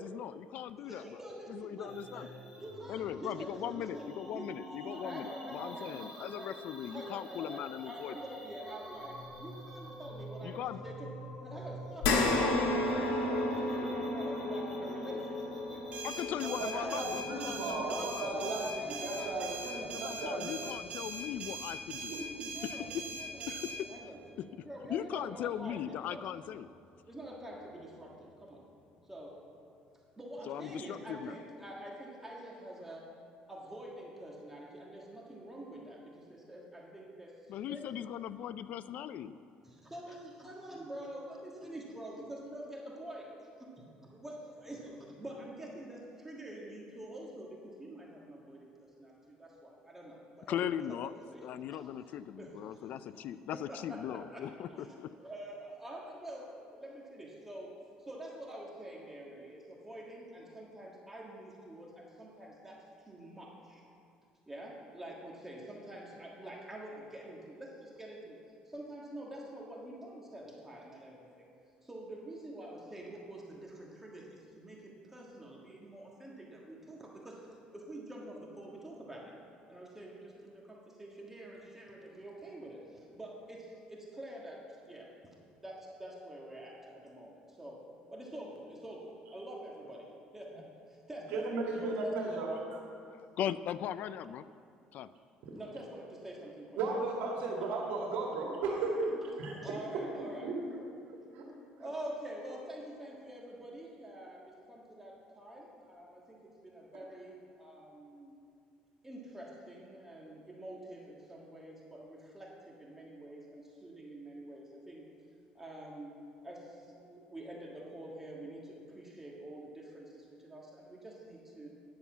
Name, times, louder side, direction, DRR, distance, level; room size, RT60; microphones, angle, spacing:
voice 1, 0.0-1.2 1.5-2.3 2.9-8.2 10.4-10.8 16.0-18.5 19.9-22.1 22.6-23.0 23.5-23.7 24.6-26.7 30.5-31.4 37.5-39.3 50.5-51.1 51.4-55.1 93.1-94.5 94.9-95.1, left 10 dB, 60° left, 15 dB, 0.4 m, -39 dB
voice 2, 0.8-2.3 2.6-4.5 4.8-6.6 6.9-11.1 11.4-16.1 16.4-16.6 17.5-20.7 22.5-22.9 23.2-26.2 27.1-28.6 29.0-29.4 30.2-33.1 33.5-37.3 37.7-37.8 39.9-43.3 44.0-44.4 44.6-44.9 45.2-51.0 51.3-53.1 53.5-57.7 58.0-63.8 64.5-68.4 68.6-71.4 71.8-79.3 79.7-85.1 85.6-87.8 88.1-90.1 90.3-91.4 92.0-92.6 95.5-96.8 99.6-100.5 101.8-108.3 109.0-115.1 115.5-121.7, right 1 dB, 10° right, -3 dB, 1.5 m, -47 dB
sound 1, 1.9-15.9, equal, 15° left, 2.3 m, -47 dB
sound 2, 12.0-20.6 21.1-21.2 22.6-22.7, left 2 dB, 90° left, 1.5 m, -34 dB
sound 3, 15.9-23.8, right 2 dB, 55° right, 2.4 m, -41 dB
voice 3, 16.5-20.7 22.1-22.5 91.3-92.5 95.4-95.5 96.8-99.6 100.4-100.6 101.1-101.5, right 3 dB, 80° right, -2 dB, 2.0 m, -35 dB
10.5 x 6.9 x 7.2 m, 2.4 s
cardioid pair, 125°, 3 cm